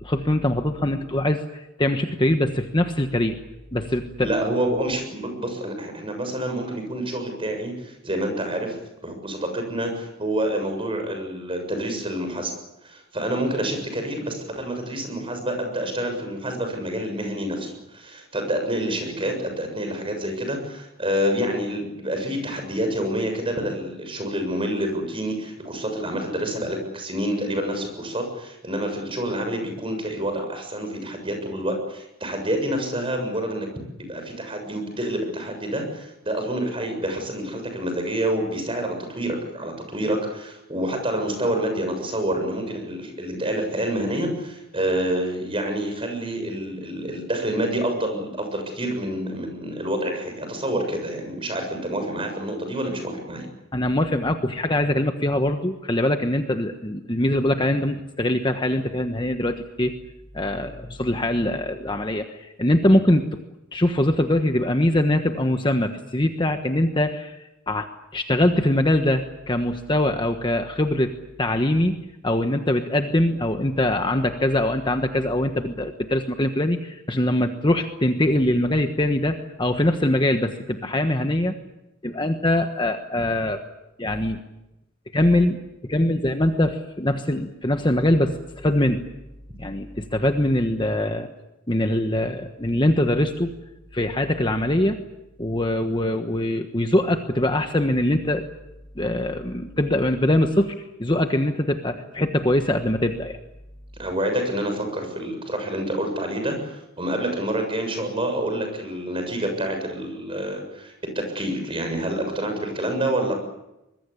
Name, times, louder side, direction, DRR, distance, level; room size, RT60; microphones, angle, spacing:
voice 1, 0.0-3.4 3.7-4.3 53.7-60.0 60.3-63.3 63.7-67.4 67.7-71.1 71.4-81.5 82.0-83.6 84.0-84.4 85.1-85.6 85.8-89.1 89.6-91.3 91.7-93.5 93.9-95.0 95.4-98.5 99.0-100.7 101.0-103.4, left 1 dB, 20° left, 6 dB, 1.3 m, -22 dB
voice 2, 4.2-12.5 12.8-33.7 34.1-53.5 104.0-113.4, right 1 dB, 25° right, 5 dB, 7.0 m, -27 dB
25.0 x 22.0 x 8.5 m, 0.92 s
head